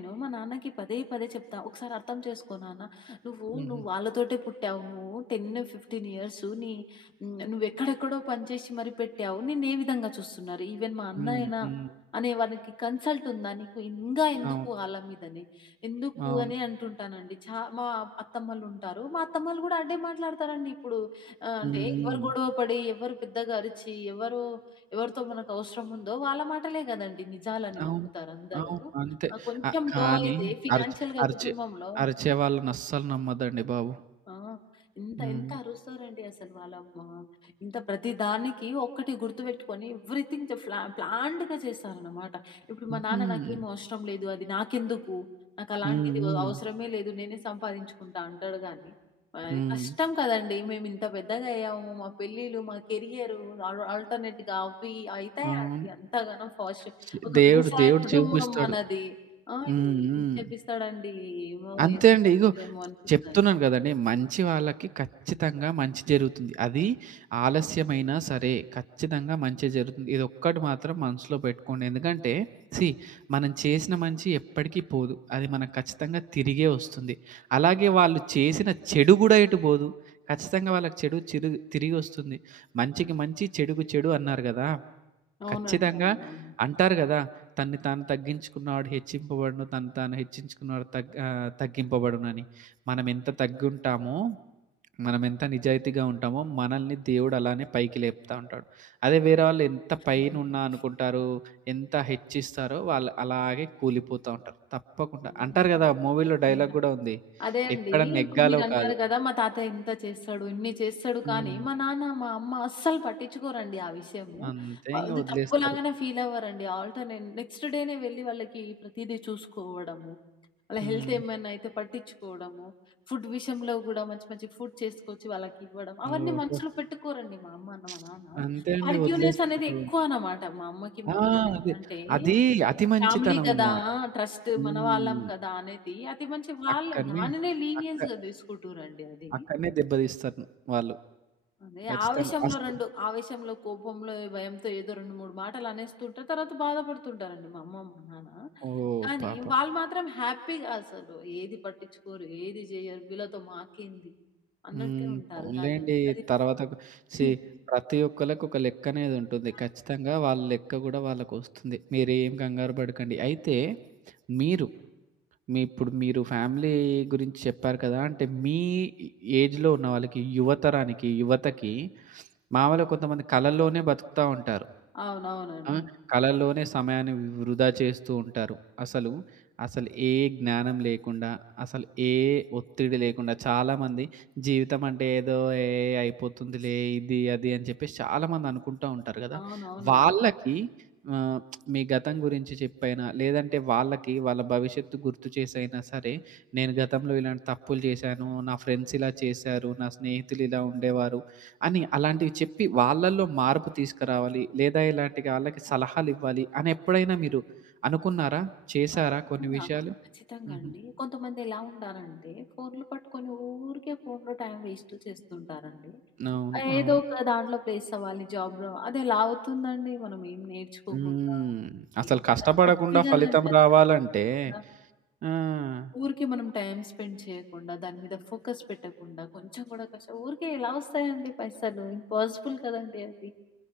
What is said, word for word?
నేను మా నాన్నకి పదే పదే చెప్తా. "ఒకసారి అర్థం చేసుకో నాన్న. నువ్వు హుహు. నువ్వు వాళ్ళతోటే పుట్టావు. నువ్వు టెన్ ఫిఫ్టీన్ ఇయర్స్ నీ హ్మ్. నువ్వెక్కడెక్కడో పని చేసి మరి పెట్టావు. నిన్నే విధంగా చూస్తున్నారు. ఈవెన్ మా హ్మ్. అన్నయ్యన హ్మ్. అనే వానికి కన్సల్ట్ ఉందా నీకు? ఇంగా ఎందుకు అవును. వాళ్ళ మీదని? ఎందుకు" అవును. అని అంటుంటానండి. చా మా అత్తమ్మలుంటారు. మా అత్తమ్మలు గూడా అడ్డే మాట్లాడతారండి ఇప్పుడు. ఆహ్, అంటే హ్మ్. ఎవరు హ్మ్. గొడవ పడి, ఎవరు పెద్దగా అరిచి, ఎవరు ఎవరితో మనకు అవసరం ఉందో వాళ్ళ మాటలే గదండీ నిజాలని అవును. నమ్ముతారందరూ. అవును. అంతే. ఆ! ఆహ్, కొంచెం లో కానీ అయితే అరిచ్ ఫినాన్షియల్‌గా అరిచే కుటుంబంలో అరిచే వాళ్ళని అస్సలు నమ్మొద్దండి బాబు. ఆ! ఎంత ఎంత హ్మ్. అరుస్తారండి అసలు వాళ్ళ మా ఇంత ప్రతి దానికి ఒక్కటి గుర్తుపెట్టుకొని ఎవ్రీథింగ్ చ ఫ్లా ప్లాన్డ్‌గా చేస్తారన్నమాట. ఇప్పుడు మా నాన్న హుహు. నాకేమి అవసరం లేదు. అది నాకెందుకు? హ్మ్. నాకలాంటిది హ్మ్. అవసరమే లేదు. నేనే సంపాదించుకుంటా అంటాడు గానీ, ఆహ్, హ్మ్. కష్టం కదండీ! మేమింత పెద్దగా అయ్యాము. మా పెళ్ళిళ్ళు, మా కెరియరు ఆల్ ఆల్టర్‌నేట్‌గా అవి అయితాయా అవును. అండి అంతగనం ఫాస్ట్ చి ఒక దేవుడు, వ్యవసాయ దేవుడు కుటుంబం చూపిస్తాడు. మనది. ఆ! హ్మ్. ఏం హ్మ్. చేపిస్తాడండి ఏమో, అంతే ఏమో అండి. ఇగో ఏమో అనిపిస్తది. చెప్తున్నాను గదండీ! మంచి వాళ్ళకి ఖచ్చితంగా మంచి జరుగుతుంది. అది ఆలస్యమైనా సరే ఖచ్చితంగా మంచే జరుగుతుంది. ఇదొక్కటి మాత్రం మనసులో పెట్టుకోండి. ఎందుకంటే సీ మనం చేసిన మంచి ఎప్పటికి పోదు. అది మనకు ఖచ్చితంగా తిరిగే వస్తుంది. అలాగే వాళ్ళు చేసిన చెడు గూడా ఎటు పోదు. ఖచ్చితంగా వాళ్ళకి చెడు చిరు తిరిగొస్తుంది. మంచికి మంచి, చెడుకు చెడు అన్నారు గదా! అవునండి. ఖచ్చితంగా అవునవును. అంటారు గదా! తన్ని తాను తగ్గించుకున్నవాడు హెచ్చింపబడును. తను తాను హెచ్చించుకున్నవాడు తగ్ ఆహ్, తగ్గింపబడునని. మనం ఎంత తగ్గుంటామో, మనం ఎంత నిజాయితీగా ఉంటామో, మనల్ని దేవుడు అలానే పైకి లేపుతా ఉంటాడు. అదే వేరే వాళ్ళు ఎంత పైనున్నా అనుకుంటారు, ఎంత హెచ్చిస్తారో వాళ్ళు అలాగే కూలిపోతా ఉంటారు. తప్పకుండా. అంటారు గదా! మూవీలో డైలాగ్ గూడా ఉంది. అదే అండి. ఎక్కడ ఇప్పుడు నెగ్గాలో కాదు. మీరన్నారు కదా! మా తాతయ్య ఇంత చేస్తాడు, ఇన్ని చేస్తాడు కానీ, హ్మ్. మా నాన్న, మా అమ్మ అస్సలు పట్టించుకోరండి ఆ విషయము. అంతే ఇంగ అది వదిలేస్తారు. తప్పులాగానే ఫీల్ అవ్వరండి. ఆల్టర్‌నేట్ నెక్స్ట్ డేనే వెళ్లి వాళ్ళకి ప్రతీదీ చూసుకోవడము. వాళ్ళ హెల్త్ హ్మ్. ఏమైనా అయితే పట్టించుకోవడము. ఫుడ్ విషయంలో గూడా మంచి మంచి ఫుడ్ చేసుకొచ్చి వాళ్ళకివ్వడం. అవన్నీ ఓహో! మనసులో పెట్టుకోరండి మా అమ్మ, మా నాన్న. అంతే అండి ఆర్గ్యూనెస్ అనేది వదిలేస్తారు. ఎక్కువ అన్నమాట. మా అమ్మకి, మా ఆ! నాన్నకి అదే. ఏంటంటే అది అతి ఫ్యామిలీ మంచితనం కదా! అన్నమాట. ట్రస్ట్ మన వాళ్ళం హ్మ్. కదా! అనేది అది మంచి వాళ్ళు అక్కడనే దానినే అక్క లీనియన్స్‌గా తీసుకుంటురండి అది. అక్కడనే దెబ్బతీస్తారు వాళ్ళు. అదే ఖచ్చితంగా. ఆవేశంలో అసలు రెండు ఆవేశంలో, కోపంలో, భయంతో ఏదో రెండు, మూడు మాటలు అనేస్తుంటారు. తర్వాత బాధపడుతుంటారండి మా అమ్మ, మా నాన్న. ఓహ్! కానీ పాపం. వాళ్ళు మాత్రం హ్యాపీగా అసలు ఏది పట్టించుకోరు, ఏది జెయ్యరు. వీళ్ళతో మాకేంది అన్నట్టే హ్మ్. ఉంటారు. కానీ పోనీలెండి. అది తర్వాత సీ హ్మ్. ప్రతి ఒక్కళ్ళకి ఒక లెక్కనేది ఉంటుంది. ఖచ్చితంగా వాళ్ళ లెక్క గూడా వాళ్ళకొస్తుంది. మీరేం కంగారు పడకండి. అయితే మీరు మీ ఇప్పుడు మీరు ఫ్యామిలీ గురించి చెప్పారు కదా! అంటే మీ ఏజ్‌లో ఉన్న వాళ్ళకి, యువతరానికి, యువతకి మామూలుగా కొంతమంది కలల్లోనే బతుకుతా ఉంటారు. ఆ! అవునవునండి. కలల్లోనే సమయాన్ని వృధా చేస్తూ ఉంటారు. అసలు, అసలు ఏ జ్ఞానం లేకుండా, అసలు ఏ ఒత్తిడి లేకుండా చాలామంది జీవితం అంటే ఏదో ఏ అయిపోతుందిలే ఇది, అది అని చెప్పేసి చాలామంది అనుకుంటా ఉంటారు గదా! అవునవునండి. వాళ్ళకి ఆహ్, మీ గతం గురించి చెప్పైనా, లేదంటే వాళ్ళకి వాళ్ళ భవిష్యత్తు గుర్తు చేసైనా సరే, నేను గతంలో ఇలాంటి తప్పులు చేశాను, నా ఫ్రెండ్స్ ఇలా చేశారు, నా స్నేహితులు ఇలా ఉండేవారు అని అలాంటివి చెప్పి వాళ్ళల్లో మార్పు తీసుకురావాలి. లేదా ఇలాంటి ఆళ్ళకి సలహాలివ్వాలి అని ఎప్పుడైనా మీరు అనుకున్నారా? చేసారా కొన్ని ఖచ్చితంగా. విషయాలు? ఖచ్చితంగా హుహు. అండి. కొంతమంది ఎలా ఉంటారంటే ఫోన్‌లు పట్టుకొని ఊరికే ఫోన్‌లో టైమ్ వేస్ట్ చేస్తుంటారండి. అవును. ఆహ్, ఏదో అవును. ఒక దాంట్లో ప్లేస్ అవ్వాలి జాబ్‌లో. అదెలా అవుతుందండి? మనం ఏం నేర్చుకోకుండా, హ్మ్. అసలు కష్టపడకుండా ఫలితం ఖచ్చితంగానండి అసలు రావాలంటే ఆ! ఊరికే మనం టైమ్ స్పెండ్ చేయకుండా, దాని మీద ఫోకస్ పెట్టకుండా, కొంచెం కూడా కష్టం ఊరికే ఎలా వస్తాయండి పైసలు? ఇంపాసిబుల్ కదండీ అది.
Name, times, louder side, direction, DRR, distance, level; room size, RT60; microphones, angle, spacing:
voice 1, 0.0-11.7 12.1-18.1 18.3-24.6 24.9-28.9 29.3-32.1 34.3-34.6 35.0-45.3 45.6-48.9 49.3-59.1 59.5-62.0 62.6-62.9 63.3-63.4 85.4-86.5 100.2-100.4 105.2-105.6 106.5-106.7 107.4-120.2 120.7-122.7 123.1-128.4 128.8-132.3 133.0-139.5 141.6-148.6 149.0-151.8 152.1-154.1 154.6-155.7 156.1-156.2 157.1-157.4 159.5-159.6 174.9-175.9 189.3-190.1 209.4-209.7 210.3-216.0 216.5-221.5 222.0-222.2 222.6-223.4 224.5-224.6 225.9-233.3, left 5 dB, 30° left, 3 dB, 2.5 m, -33 dB
voice 2, 3.5-3.8 11.2-11.9 14.4-14.7 16.2-16.5 21.6-22.3 27.8-28.1 28.5-30.8 31.2-31.5 31.9-34.0 35.2-35.6 42.9-43.6 45.8-46.6 49.5-50.0 55.4-55.9 57.2-58.7 59.7-60.4 61.8-62.7 63.1-72.5 72.7-79.9 80.3-84.8 85.5-87.3 87.6-94.4 95.0-101.4 101.7-104.4 104.7-107.2 107.9-108.9 111.3-111.6 114.4-115.5 120.8-121.1 126.1-126.6 127.9-128.0 128.4-129.3 129.7-129.9 131.1-133.8 134.6-135.3 136.9-137.3 138.0-138.1 139.3-140.3 140.7-141.0 141.9-142.5 148.6-149.4 154.7-157.4 157.7-163.8 164.3-164.7 165.5-172.2 172.5-174.6 175.7-175.8 176.1-179.2 179.6-190.7 191.0-191.4 191.7-207.4 207.8-209.9 210.5-210.7 216.2-216.9 220.9-224.5 225.2-225.9, right 10 dB, 50° right, 16 dB, 0.7 m, -27 dB
28.0 x 26.5 x 5.6 m, 1.0 s
cardioid pair, 110°, 17 cm